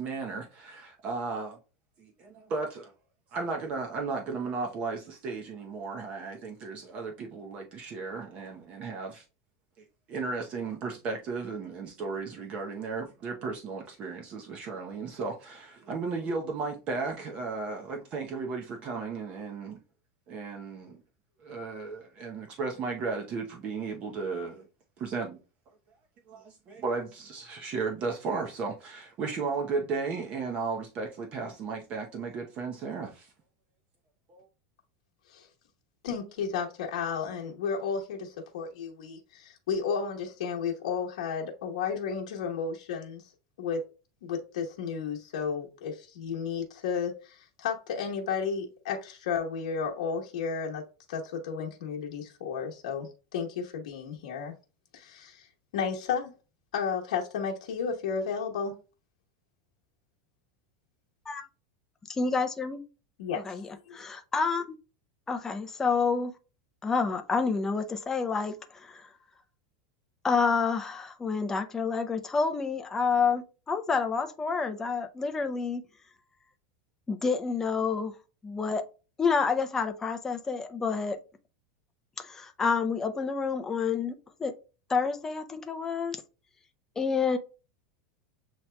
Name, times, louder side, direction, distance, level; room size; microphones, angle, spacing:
voice 1, 0.0-1.6 2.0-2.9 3.3-9.2 10.1-19.8 20.3-21.0 21.4-24.7 25.0-25.4 26.3-33.3 34.3-34.5, right 4 dB, 35° right, 0.7 m, -35 dB
voice 2, 36.0-43.3 43.6-43.8 44.2-54.5 54.9-55.5 55.7-56.3 56.7-58.7 63.2-63.7, left 6 dB, 85° left, 1.0 m, -33 dB
voice 3, 62.1-62.8 63.4-64.6 65.3-66.3 66.8-69.1 70.2-75.8 77.1-78.1 78.4-78.9 79.2-81.2 82.2-84.5 84.9-86.2 87.0-87.4, left 5 dB, 10° left, 0.5 m, -29 dB
7.6 x 2.9 x 2.2 m
supercardioid pair, 155°, 4 cm